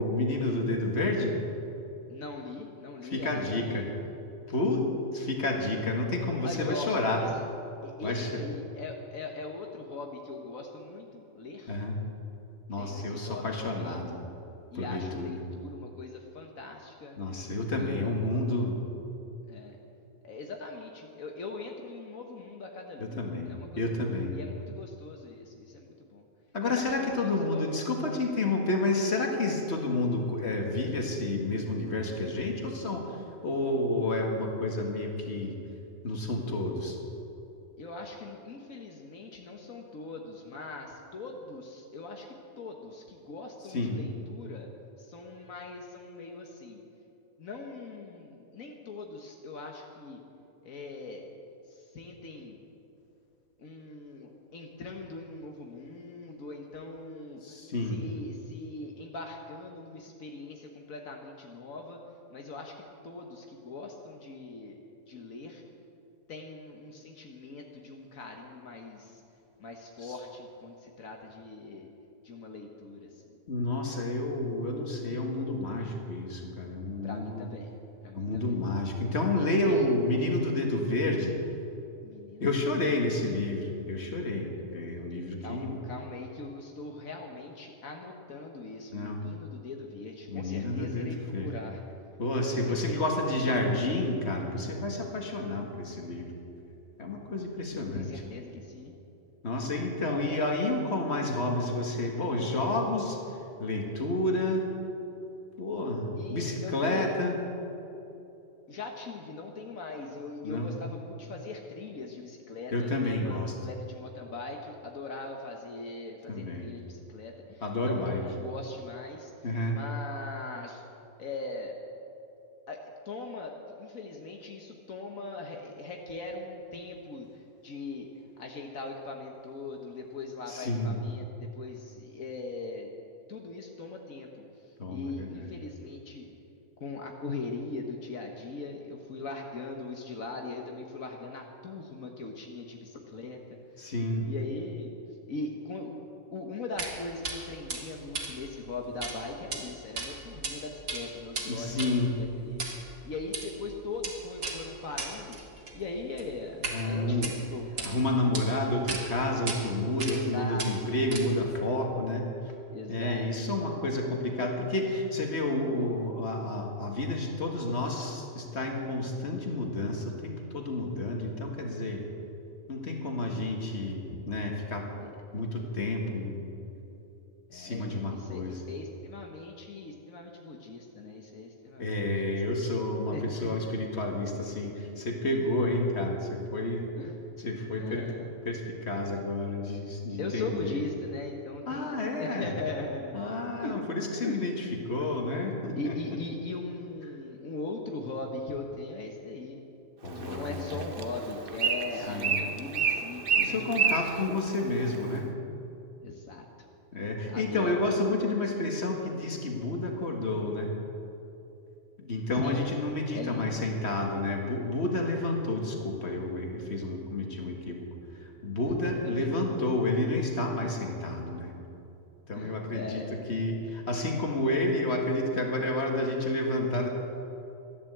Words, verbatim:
O Menino do Dedo Verde? Não li, não li. Fica a dica. Putz, fica a dica. Não tem como, você vai chorar. Vai chorar. É, é, é outro hobby que eu gosto muito, ler. É. Nossa, eu sou apaixonado por leitura. E acho leitura uma coisa fantástica. Nossa, eu também. É um mundo... É, é exatamente. Eu, eu entro em um novo mundo a cada livro. Eu também. É uma coisa eu também. E é muito gostoso isso. Isso é muito bom. Agora, será que todo mundo... Desculpa te interromper, mas será que todo mundo é, vive esse mesmo universo que a gente? Ou, são, ou é uma coisa meio que não são todos? Eu acho que, infelizmente, não são todos, mas todos, eu acho que todos que gostam Sim. de leitura são mais, são meio assim. Não, nem todos, eu acho que é, sentem um, entrando em um novo mundo, ou então se, se embarcando numa experiência completamente nova, mas eu acho que todos que gostam de, de ler tem um sentimento de um carinho mais, mais forte quando se trata de, de uma leitura. Assim. Nossa, eu, eu não sei, é um mundo mágico isso, cara. É um, pra mim também. Pra é um mundo também. mágico. Então leia o Menino do Dedo Verde. Eu chorei nesse livro, eu chorei. É um livro que... Calma, calma aí que eu estou realmente anotando isso. Não. Menino do Dedo Verde, com certeza irei procurar. Pô, se você que gosta de jardim, cara, você vai se apaixonar por esse livro. É uma coisa impressionante. Com certeza que sim. Nossa, então, e aí qual mais hobbies você... Bom, jogos, leitura, pô, e bicicleta. Já tive, não tenho mais. Eu, eu gostava muito de fazer trilhas de bicicleta. Eu também gosto. Bicicleta de mountain bike, adorava fazer, fazer trilha de bicicleta. Adoro bike. Eu gosto demais, uhum. mas... É, toma, infelizmente isso toma, requer um tempo de ajeitar o equipamento todo, depois lavar Sim. o equipamento, depois é, tudo isso toma tempo. Toma, e é infelizmente com a correria do dia a dia eu fui largando isso de lado e eu também fui largando a turma que eu tinha de bicicleta. Sim. E aí, e com, uma das coisas que eu aprendia muito nesse hobby da bike era isso, era meu turminho da bicicleta, meu Sim. E aí depois todos foram parando, e aí é... é Arruma namorado, outra casa, outro muda, muda de emprego, muda foco, né? Exato. É, isso é uma coisa complicada, porque você vê o, a, a vida de todos nós está em constante mudança, o tempo todo mudando, então quer dizer, não tem como a gente, né, ficar muito tempo em cima é, de uma coisa. É extremamente, extremamente budista, né? Isso é extremamente É, eu sou uma pessoa espiritualista, assim. Você pegou, hein, cara? Você foi, você foi per, perspicaz agora de, de Eu entender. Sou budista, né? Então... Ah, é? Ah, por isso que você me identificou, né? E, e, e um, um outro hobby que eu tenho é esse daí. Não é só um hobby, é a minha vida em si. O seu contato com você mesmo, né? Exato. É. Então, eu gosto muito de uma expressão que diz que Buda acordou, né? Então a gente não medita mais sentado, né? Buda levantou, desculpa, eu, eu fiz um, cometi um equívoco. Buda levantou, ele não está mais sentado, né? Então eu acredito que, assim como ele, eu acredito que agora é hora da gente levantar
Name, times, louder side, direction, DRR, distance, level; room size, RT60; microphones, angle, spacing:
voice 1, 0.0-1.4 3.0-3.8 4.5-7.2 8.0-8.3 11.7-12.0 12.7-14.2 14.8-15.4 17.2-18.8 23.0-24.4 26.5-33.2 33.4-35.5 36.0-37.0 43.7-44.0 57.4-58.0 70.0-70.1 73.5-77.5 78.1-81.3 82.4-85.8 88.9-89.2 90.3-91.5 92.2-96.4 97.0-98.1 99.4-103.2 103.6-104.7 105.6-107.4 110.4-110.7 112.7-113.5 116.3-116.7 117.6-118.2 119.4-119.8 130.5-131.0 134.8-135.5 143.8-144.3 151.5-152.1 156.7-157.3 157.8-162.3 162.9-172.0 172.7-174.9 175.3-176.5 177.5-178.6 181.8-186.9 187.4-190.8 191.7-192.5 193.1-194.5 194.8-196.2 200.0-200.8 202.1-202.4 203.4-205.3 206.9-210.7 212.0-217.9 218.2-221.5 222.3-226.9, left 2 dB, 55° left, 2 dB, 2.1 m, -30 dB
voice 2, 2.1-4.1 6.4-7.4 7.8-11.7 12.8-14.0 14.7-18.2 19.5-19.8 20.2-24.0 24.3-26.2 26.7-27.7 37.8-44.7 45.0-46.8 47.4-50.2 50.6-51.3 51.7-52.6 53.6-62.0 62.3-64.8 65.1-65.6 66.3-69.2 69.6-71.9 72.2-73.2 77.0-77.7 78.0-78.6 79.6-79.9 82.0-82.5 83.0-83.3 85.4-91.8 92.5-93.9 97.7-99.0 106.1-107.1 108.7-120.8 121.2-121.8 122.7-132.9 133.3-136.3 136.8-143.9 144.3-145.0 145.3-146.0 146.3-152.6 153.0-155.4 155.7-158.1 160.0-160.8 162.7-163.8 174.1-174.2 174.9-175.1 177.5-182.3 183.1-183.6 185.3-185.5 187.0-187.2 187.7-188.3 189.1-189.2 190.2-193.3 193.6-193.8 194.2-194.5 195.0-195.1 195.7-199.7 200.1-204.2 206.0-206.4 207.3-207.9 212.3-212.6 213.1-213.6 218.7-219.8 222.3-223.1, left 3 dB, 80° left, 2 dB, 1.6 m, -40 dB
sound 1, 146.8-146.9 147.2-147.4 147.7-149.1 149.4-149.6 150.0-150.5 150.8-156.8 157.1-157.9 158.3-158.4 158.9-159.0 159.5-159.6 160.0-160.3 160.6-161.5, right 3 dB, 75° right, 2.3 m, -36 dB
Bird, 200.1-205.2, right 5 dB, 45° right, 0.9 m, -30 dB
14.0 x 11.0 x 7.9 m, 2.8 s
omnidirectional pair, 1.4 m